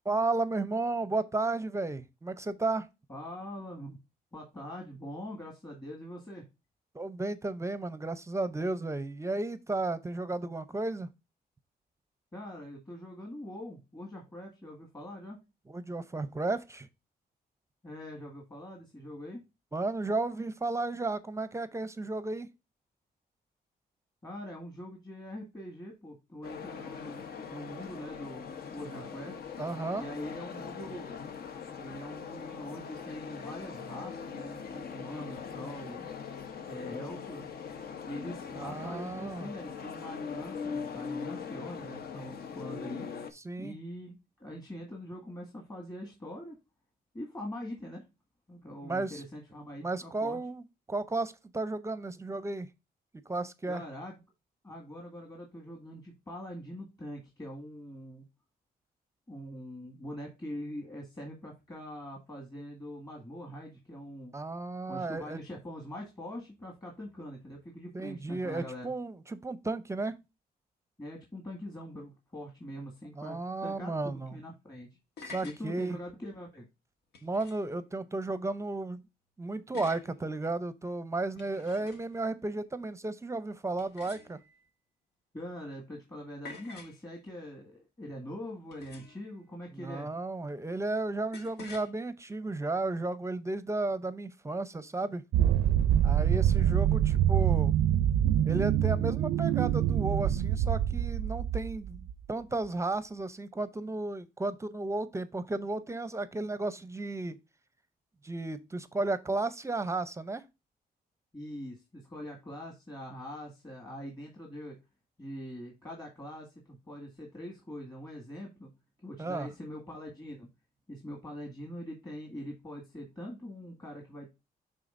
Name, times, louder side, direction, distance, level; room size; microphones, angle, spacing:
voice 1, 0.0-2.9 6.9-11.1 15.7-16.9 19.7-22.5 29.6-30.0 38.6-39.5 43.3-43.8 48.8-49.2 49.8-50.6 50.9-52.7 53.3-53.8 64.3-65.4 67.9-70.2 73.1-74.4 75.2-76.0 77.2-79.0 79.4-84.4 89.7-95.2 96.0-97.7 98.5-107.4 108.2-110.4 119.2-119.5, right 2 dB, 15° right, 0.6 m, -33 dB
voice 2, 3.1-4.0 4.3-6.4 12.3-15.4 17.8-19.4 24.2-29.4 30.0-31.2 31.8-36.1 36.7-37.5 38.0-43.1 43.6-46.6 47.1-48.0 48.5-50.4 53.7-54.2 54.6-58.2 59.3-64.3 64.9-68.9 71.0-73.9 74.3-74.9 75.4-76.7 85.3-90.1 111.3-114.8 115.2-118.7 119.0-120.5 120.9-124.3, equal, 25° left, 2.0 m, -43 dB
sound 1, 26.4-43.3, left 6 dB, 65° left, 1.0 m, -41 dB
sound 2, 74.9-75.6 77.1-77.7 79.7-80.1 81.2-82.2 83.8-84.6 86.4-87.0 88.7-89.3 91.3-91.9, left 4 dB, 90° left, 1.4 m, -48 dB
sound 3, 95.3-102.1, right 10 dB, 85° right, 0.5 m, -25 dB
11.0 x 3.8 x 2.5 m
cardioid pair, 115°, 17 cm